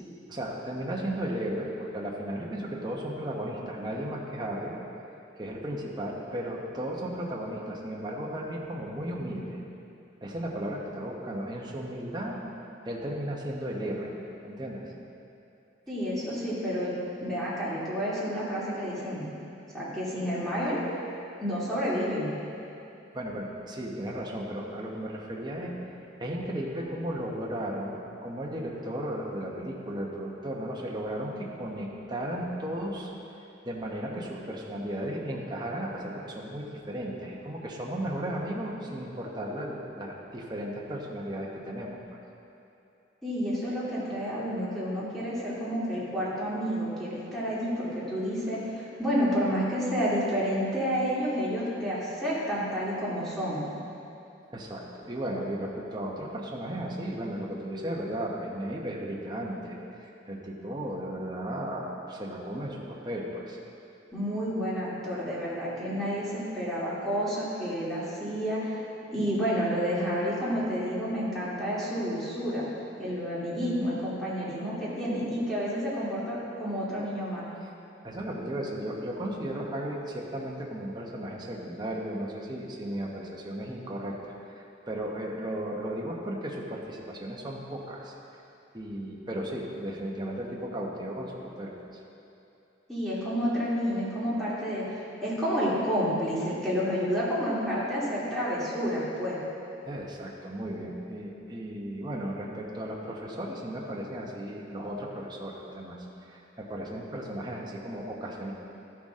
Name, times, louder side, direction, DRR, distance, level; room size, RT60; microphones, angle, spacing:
voice 1, 0.3-4.8 5.4-9.6 10.2-12.4 12.8-14.1 14.4-14.8 23.1-25.7 26.2-33.1 33.6-42.2 54.5-63.6 77.6-77.7 78.0-88.1 88.7-91.7 99.8-108.5, right 1 dB, 25° right, -3 dB, 1.0 m, -35 dB
voice 2, 15.9-16.9 17.2-19.2 19.7-20.9 21.4-22.3 43.2-53.6 64.1-68.8 69.1-72.7 73.0-77.4 92.9-99.4, equal, ahead, -10 dB, 2.2 m, -30 dB
13.5 x 6.0 x 3.7 m, 2.8 s
head